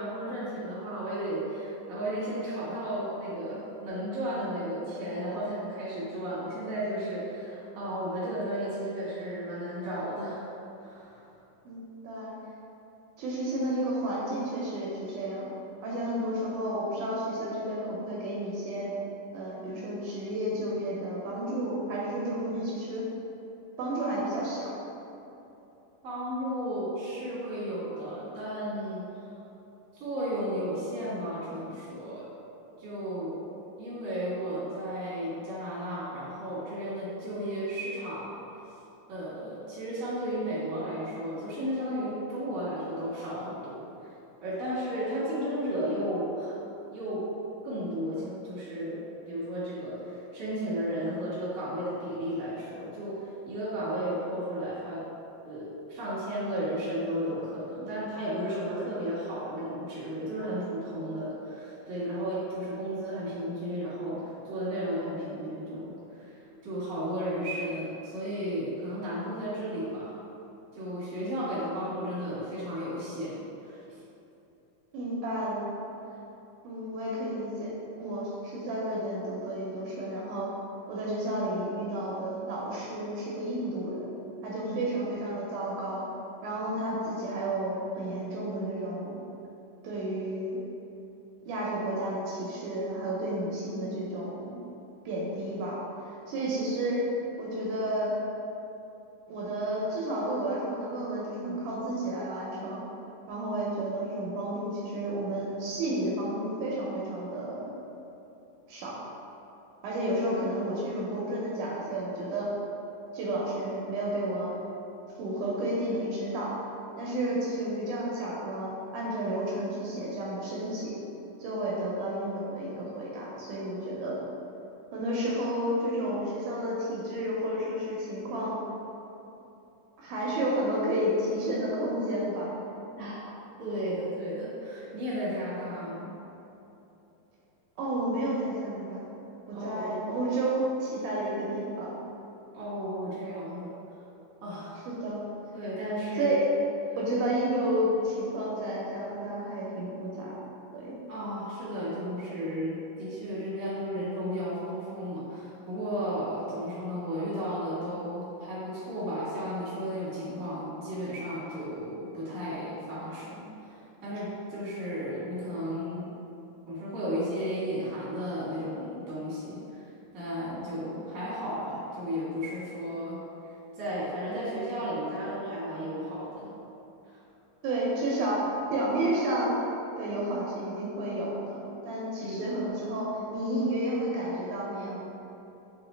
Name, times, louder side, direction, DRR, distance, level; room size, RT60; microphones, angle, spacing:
voice 1, 0.0-10.5 10.8-11.2 26.0-29.1 29.9-32.2 32.8-33.4 33.8-38.4 39.1-44.1 44.4-46.6 46.9-47.2 47.6-49.0 49.3-55.0 55.4-66.3 66.6-70.2 70.7-73.8 84.6-84.9 133.0-133.3 133.6-136.1 139.5-140.1 142.5-143.7 144.4-144.8 145.5-146.3 151.1-163.5 164.0-166.1 166.7-169.6 170.1-173.2 173.7-176.5 177.1-177.2 182.2-182.4, equal, 45° right, -10 dB, 1.1 m, -34 dB
voice 2, 11.7-12.3 13.2-15.5 15.8-18.9 19.3-23.0 23.8-24.7 74.9-75.7 76.6-80.5 80.9-84.0 84.4-86.0 86.4-89.2 89.8-90.6 91.5-94.6 95.1-95.8 96.3-97.0 97.4-98.1 99.3-102.8 103.3-107.7 108.7-108.9 109.8-112.5 113.1-114.6 115.2-116.5 117.0-120.9 121.4-124.2 124.9-128.6 130.0-132.5 137.8-139.1 139.5-141.9 144.9-145.2 146.2-146.5 147.0-150.4 150.7-151.0 177.6-178.4 178.7-179.5 180.0-185.0, right 1 dB, 80° right, -5 dB, 1.9 m, -31 dB
6.2 x 2.5 x 3.2 m, 2.9 s
omnidirectional pair, 3.8 m